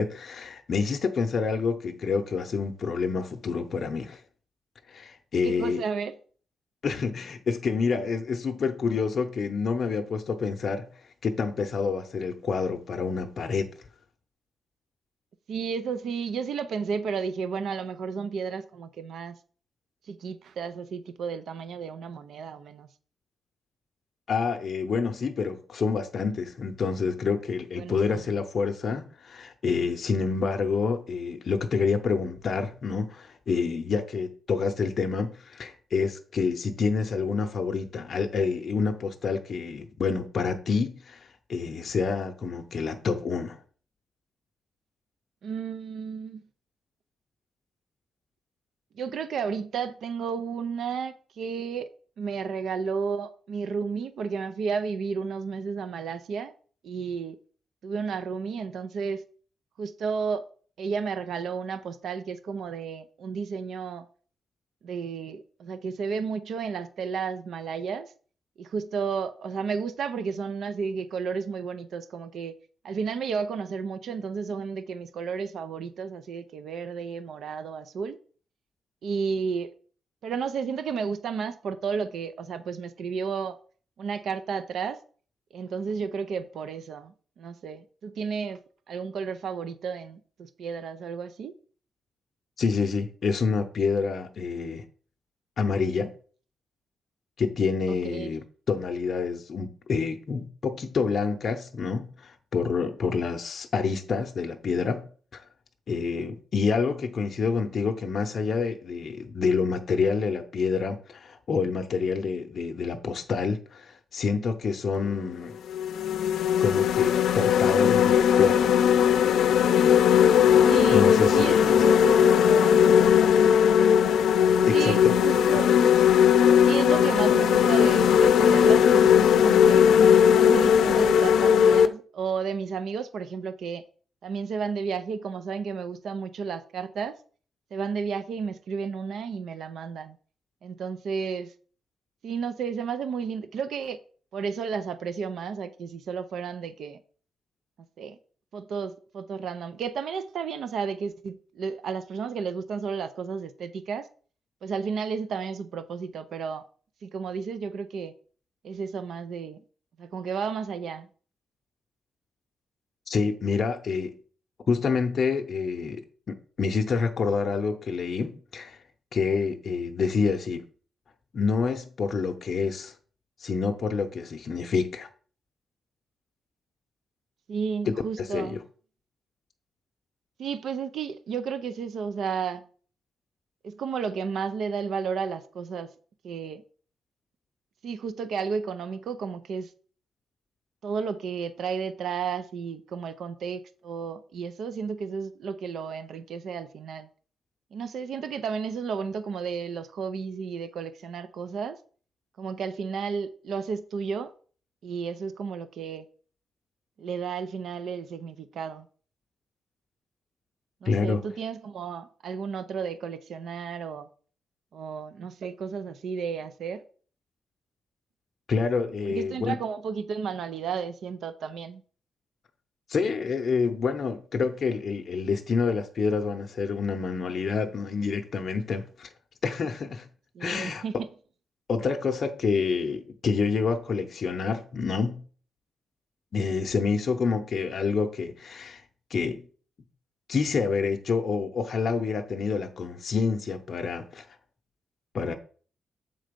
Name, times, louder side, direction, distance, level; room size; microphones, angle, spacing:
voice 1, 0.0-4.2 4.9-5.8 6.8-10.9 11.2-13.7 24.3-43.6 92.6-94.8 95.6-96.1 97.4-105.0 105.3-105.4 105.9-115.6 116.6-118.9 120.9-121.8 124.7-125.1 163.1-164.1 164.7-166.0 166.3-168.8 169.1-170.6 171.3-172.9 173.4-175.1 177.8-178.6 210.9-211.2 218.5-219.5 222.9-229.1 229.4-230.1 230.4-230.8 231.7-235.2 236.3-238.8 239.1-239.4 240.3-244.3 245.1-245.3, left 5 dB, 45° left, 0.7 m, -28 dB
voice 2, 5.4-6.2 15.5-19.4 20.1-22.9 27.8-28.3 45.4-46.4 49.0-51.9 52.2-56.5 56.8-57.4 57.8-59.2 59.8-60.4 60.8-64.1 64.8-68.1 68.6-72.6 72.8-78.2 79.0-79.7 80.2-83.6 84.0-85.0 85.5-88.6 88.9-91.5 97.9-98.3 120.7-121.1 121.3-122.9 124.7-125.7 126.6-129.9 130.3-133.8 134.2-137.1 137.7-140.2 140.6-141.5 142.2-144.0 144.3-147.0 148.0-148.2 148.5-154.1 154.6-156.6 157.0-158.1 158.6-159.6 160.0-161.1 177.5-178.6 180.4-182.6 183.6-185.9 186.2-186.6 187.8-189.7 190.8-197.1 197.7-201.8 202.4-204.3 204.8-206.1 207.0-208.9 210.8-214.1 214.7-216.8 219.0-221.8 230.3-230.9, right 6 dB, 70° right, 0.5 m, -32 dB
sound 1, 114.9-115.1 115.7-131.9, left 8 dB, 90° left, 0.5 m, -19 dB
7.5 x 3.8 x 5.1 m
wide cardioid pair, 145°, 0 cm